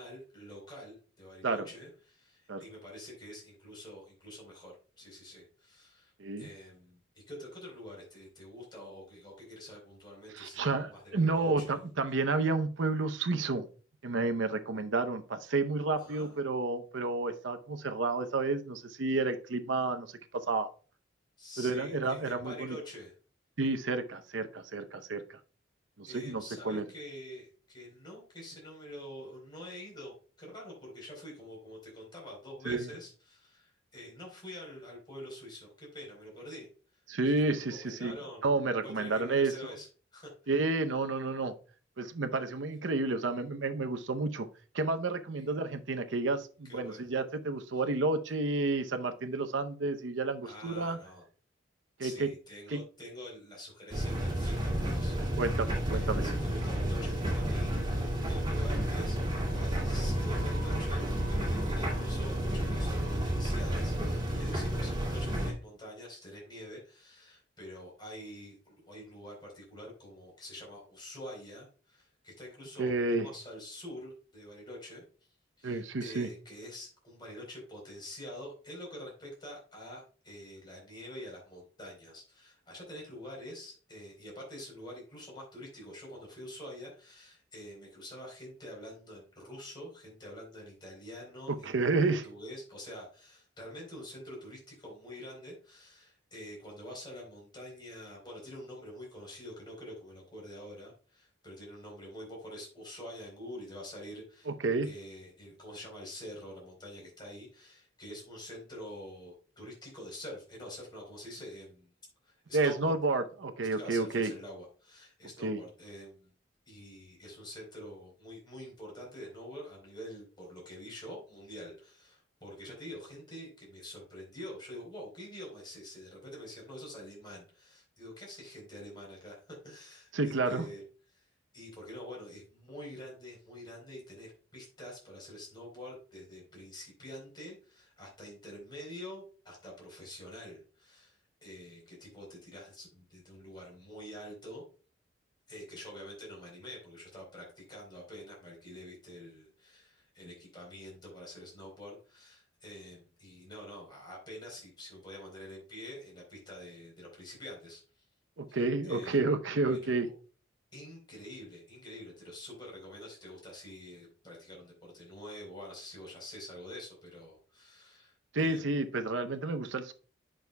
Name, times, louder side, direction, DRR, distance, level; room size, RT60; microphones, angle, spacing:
voice 1, 0.0-6.1 6.4-11.8 16.0-16.4 21.4-23.1 26.1-36.7 37.4-38.5 38.8-40.3 46.6-47.0 47.7-47.8 50.4-51.2 52.0-55.2 55.7-59.2 59.5-75.0 75.6-104.5 104.8-111.9 112.2-113.0 113.7-116.3 116.7-130.8 131.1-144.6 145.5-157.8 158.5-159.2 159.7-160.1 160.7-168.6, left 1 dB, 25° left, -2 dB, 4.0 m, -47 dB
voice 2, 10.3-13.7 14.0-20.7 21.6-22.8 23.6-25.4 26.0-26.8 32.6-32.9 37.1-38.1 38.4-39.8 40.5-41.5 42.0-44.5 44.7-51.0 52.0-52.3 52.7-52.8 55.4-56.3 72.8-73.3 75.6-76.3 91.6-92.2 104.5-104.9 112.5-114.3 115.4-115.6 130.1-130.7 158.4-160.1 168.3-169.9, right 3 dB, 85° right, 8 dB, 0.7 m, -31 dB
sound 1, 53.9-65.5, equal, 25° right, 2.3 m, -31 dB
10.5 x 6.2 x 2.2 m, 0.38 s
head